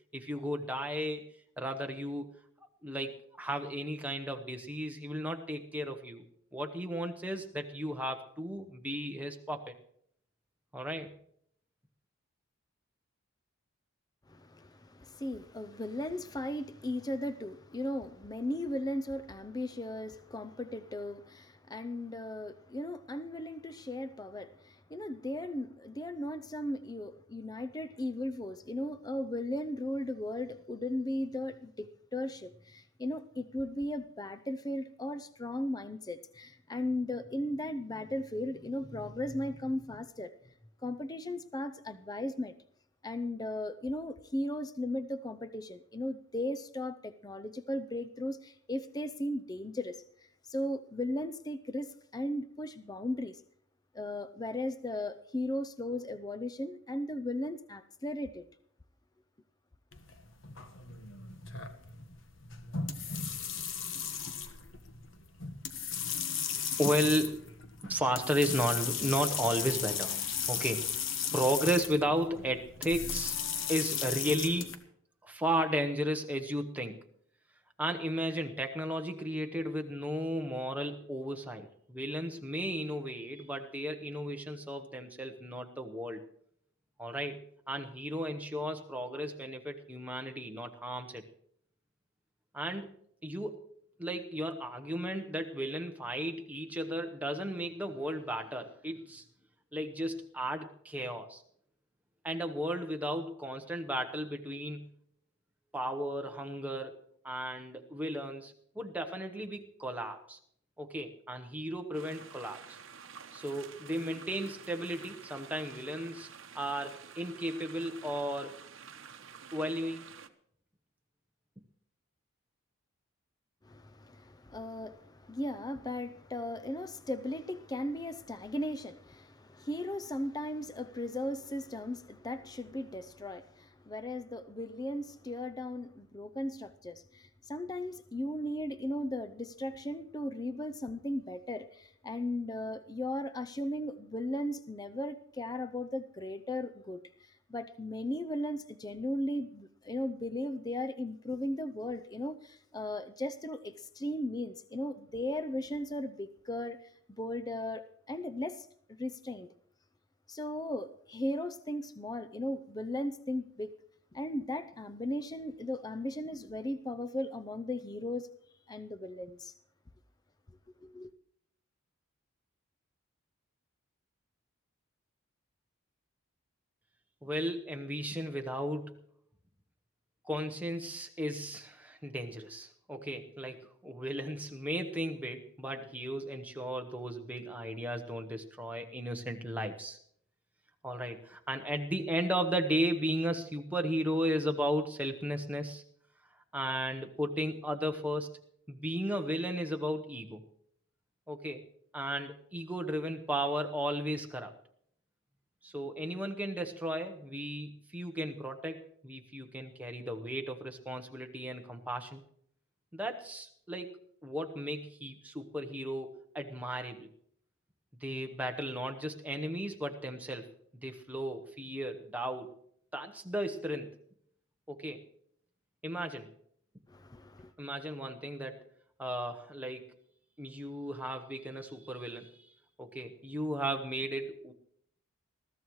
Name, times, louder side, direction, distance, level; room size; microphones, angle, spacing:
voice 1, 0.1-1.2 1.6-2.4 2.8-6.2 6.5-9.7 10.7-11.1 66.5-67.6 67.8-70.2 70.5-70.9 71.3-73.4 73.7-74.8 75.2-77.0 77.8-86.2 87.0-91.2 92.5-92.9 93.2-93.6 94.0-99.2 99.7-101.4 102.2-104.8 105.7-107.0 107.2-110.4 110.8-112.8 113.3-116.3 116.5-118.5 119.5-120.1 177.2-179.0 180.2-190.0 190.8-195.8 196.5-198.4 198.7-200.4 201.3-201.6 201.9-204.5 205.6-212.2 212.9-213.9 214.2-217.1 218.0-220.5 220.8-222.5 222.9-224.0 224.7-225.0 225.8-226.3 227.6-228.6 229.0-229.9 230.4-232.5 232.8-234.5, equal, 5° right, 1.0 m, -35 dB
voice 2, 14.3-40.3 40.8-42.5 43.0-50.0 50.5-53.4 53.9-58.5 123.6-158.7 159.0-159.5 160.3-163.7 164.1-168.3 168.7-169.5 170.8-171.1 226.9-227.5, left 1 dB, 20° left, 0.5 m, -37 dB
sound 1, 59.9-74.7, left 7 dB, 65° left, 1.2 m, -36 dB
sound 2, 111.9-120.3, right 6 dB, 65° right, 0.9 m, -50 dB
21.0 x 14.0 x 3.1 m
head